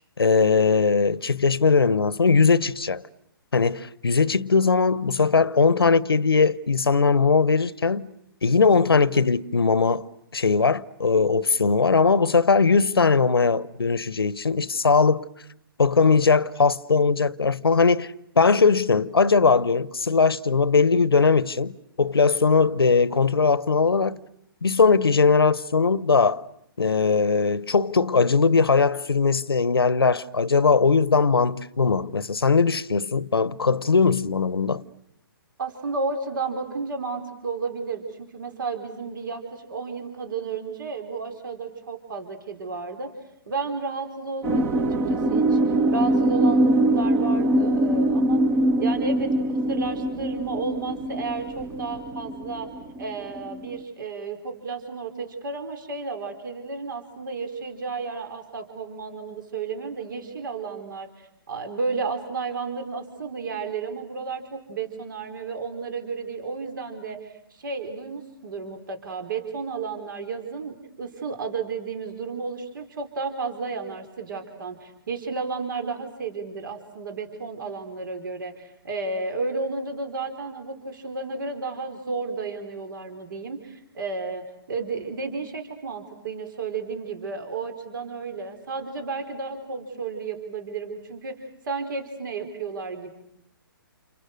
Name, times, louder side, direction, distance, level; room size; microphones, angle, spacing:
voice 1, 0.2-3.0 3.5-8.1 8.4-10.1 10.3-15.3 15.8-24.2 24.6-26.4 26.8-34.8, left 4 dB, 90° left, 1.0 m, -20 dB
voice 2, 35.6-43.1 43.5-45.6 45.9-48.4 48.8-52.7 53.0-91.4 91.7-93.1, right 4 dB, 60° right, 4.3 m, -32 dB
sound 1, 44.4-53.8, right 1 dB, 20° right, 1.3 m, -23 dB
29.5 x 29.0 x 6.5 m
hypercardioid pair, 140°, 12 cm